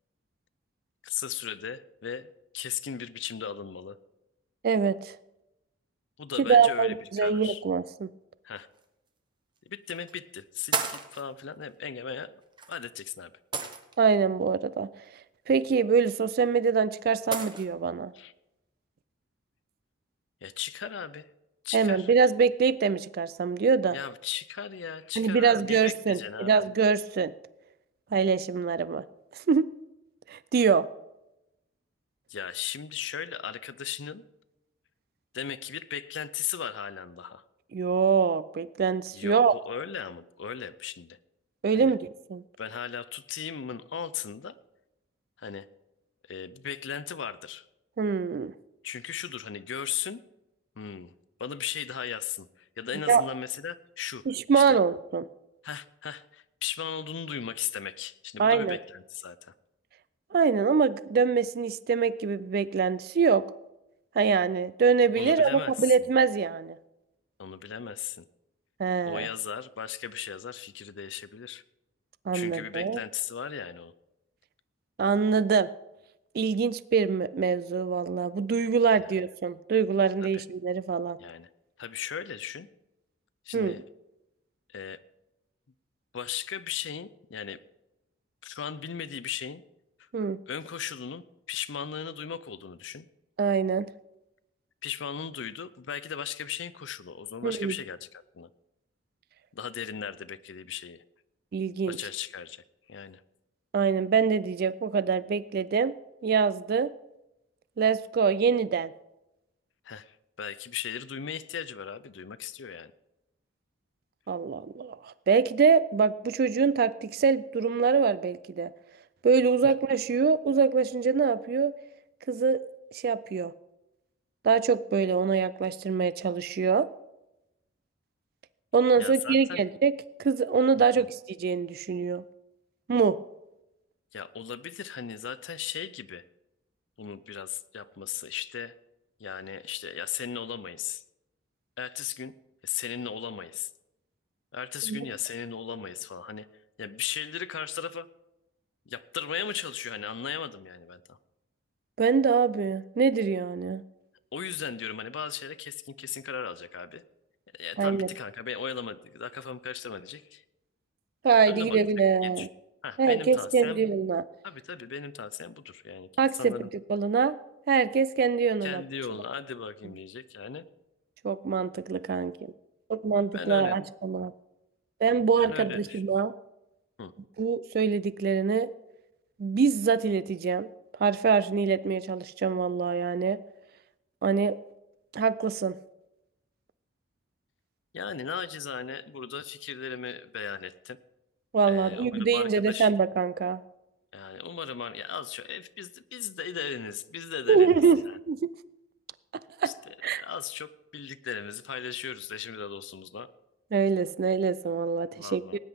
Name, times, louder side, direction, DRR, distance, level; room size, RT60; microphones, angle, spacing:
voice 1, 1.0-2.3 2.5-4.0 6.2-7.6 8.4-8.7 9.7-12.4 12.7-13.3 18.1-18.3 20.4-21.3 21.6-22.1 23.9-26.7 32.3-34.2 35.3-37.4 39.1-41.2 41.7-41.9 42.6-44.6 45.4-45.7 46.3-47.6 48.8-50.2 50.8-51.1 51.4-54.2 54.5-54.8 55.6-59.5 65.2-65.7 66.0-66.1 67.4-68.2 69.0-71.6 72.3-73.9 79.0-79.2 80.2-80.4 81.2-81.5 81.8-82.7 83.5-83.8 84.7-85.0 86.1-87.6 88.4-89.6 90.0-90.1 90.5-93.1 94.8-98.5 99.5-101.0 101.9-103.2 109.8-112.9 129.0-129.6 131.0-131.1 134.1-136.2 137.0-138.7 139.2-141.0 141.8-142.3 142.6-143.7 144.5-146.5 146.8-148.1 148.9-151.2 154.3-157.0 157.5-160.4 161.5-161.8 162.2-162.5 162.8-163.8 164.4-166.1 166.3-166.7 168.6-170.6 173.3-173.8 175.4-176.2 177.0-177.1 187.9-191.0 191.6-192.9 194.1-198.2 199.7-199.8 200.1-203.3 205.1-205.6, left 8 dB, 75° left, 16 dB, 0.5 m, -37 dB
voice 2, 4.6-5.2 6.5-8.1 14.0-14.9 15.5-18.1 21.7-24.0 25.2-27.3 28.1-29.0 29.5-29.7 30.3-30.8 37.7-39.5 41.6-42.0 42.3-42.4 48.0-48.5 53.1-53.2 54.3-55.2 58.4-58.8 60.3-63.4 64.2-66.8 68.8-69.3 72.3-73.0 75.0-75.7 76.3-81.2 83.5-83.8 90.1-90.4 93.4-93.9 97.4-97.7 101.5-102.0 103.7-105.9 106.2-106.9 107.8-108.9 114.3-115.0 115.3-118.7 119.2-121.7 122.3-122.6 122.9-123.5 124.4-126.9 128.7-129.9 130.2-132.2 132.9-133.2 144.9-145.0 152.0-153.8 157.8-158.1 161.2-162.5 163.0-164.2 166.2-166.5 166.9-167.3 167.7-168.8 171.2-172.3 172.9-174.3 175.0-176.3 177.4-178.7 179.4-180.7 181.0-183.4 184.2-184.6 185.1-185.8 191.5-193.6 197.5-198.0 198.3-198.4 199.6-199.7 200.0-200.2 203.7-205.6, right 5 dB, 50° right, 18 dB, 0.3 m, -24 dB
sound 1, 8.7-8.8 9.9-10.1 10.7-11.2 12.6-12.8 13.5-14.1 16.1-16.2 17.3-17.7, right 4 dB, 25° right, 1.0 m, -32 dB
19.0 x 9.8 x 3.6 m, 0.92 s
head